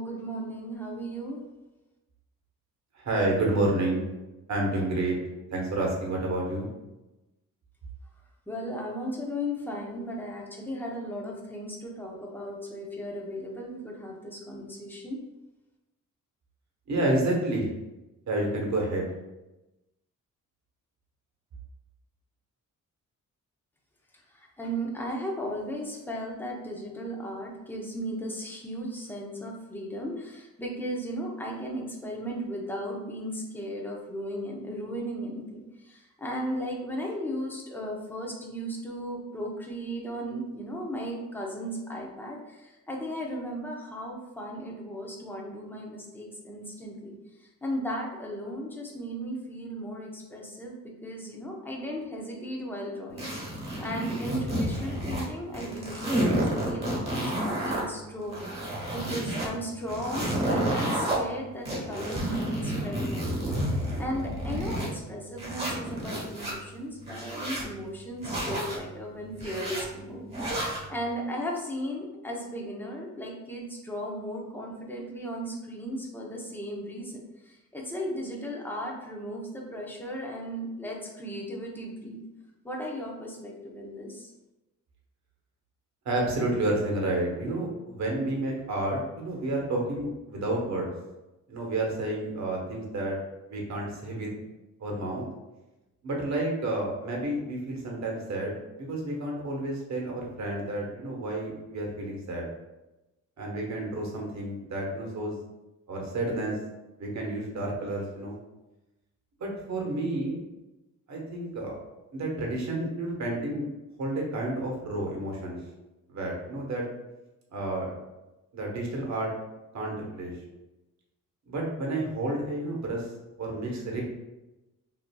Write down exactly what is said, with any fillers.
Good morning. How are you? Hi, good morning. I'm doing great. Thanks for asking. What about you? Well, I'm also doing fine, but I actually had a lot of things to talk about. So if you're available, we could have this conversation. Yeah, exactly. Yeah, you can go ahead. And I have always felt that digital art gives me this huge sense of freedom because you know I can experiment without being scared of ruining ruining anything. And like when I used uh, first used to procreate on you know my cousin's iPad, I think I remember how fun it was to undo my mistakes instantly, and that alone just made me feel more expressive because you know I didn't hesitate while drawing. And in traditional painting, I believe usually the paint feels stroke because I'm strong, so I get scared that the color feels fragmented. And I know expressiveness is about emotions, but I think emotions flow better when fear is removed. And I have seen as beginner, like kids draw more confidently on screens for the same reason. It's like digital art removes the pressure and lets creativity breathe. What are your perspective in this? Absolutely, you are saying right. You know, when we make art, you know, we are talking without words. You know, we are saying uh, things that we can't say with our mouth. But like uh, maybe we feel sometimes sad because we can't always tell our friend that you know why we are feeling sad, and we can draw something that you know shows our sadness. We can use dark colors, you know. But for me, I think uh, the tradition, you know, painting hold a kind of raw emotions that you know that uh, the digital art can't replace. But when I hold a you know brush or mix rig,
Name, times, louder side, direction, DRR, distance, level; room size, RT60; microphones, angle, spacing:
voice 1, 0.0-1.4 8.5-15.2 24.3-58.4 58.9-82.2 82.6-84.3, equal, 5° left, -2 dB, 0.7 m, -36 dB
voice 2, 2.9-4.0 4.5-5.2 5.5-6.7 16.9-17.7 18.3-19.1 86.0-90.9 91.5-93.2 93.5-94.4 94.8-95.2 96.0-102.5 103.4-105.3 105.9-106.6 107.0-108.4 109.4-110.4 111.1-111.8 112.1-113.7 114.0-115.6 116.1-116.8 117.5-117.9 118.5-119.3 119.7-120.3 121.5-123.1 123.4-124.0, right 1 dB, 55° right, -1 dB, 1.1 m, -30 dB
sound 1, 53.2-55.3 55.5-57.8 58.2-59.5 59.9-61.1 61.6-64.9 65.4-66.5 67.0-67.7 68.2-68.8 69.4-69.8 70.3-70.8, right 1 dB, 20° right, 1.3 m, -30 dB
5.5 x 2.7 x 2.3 m, 1.0 s
wide cardioid pair, 150°, 32 cm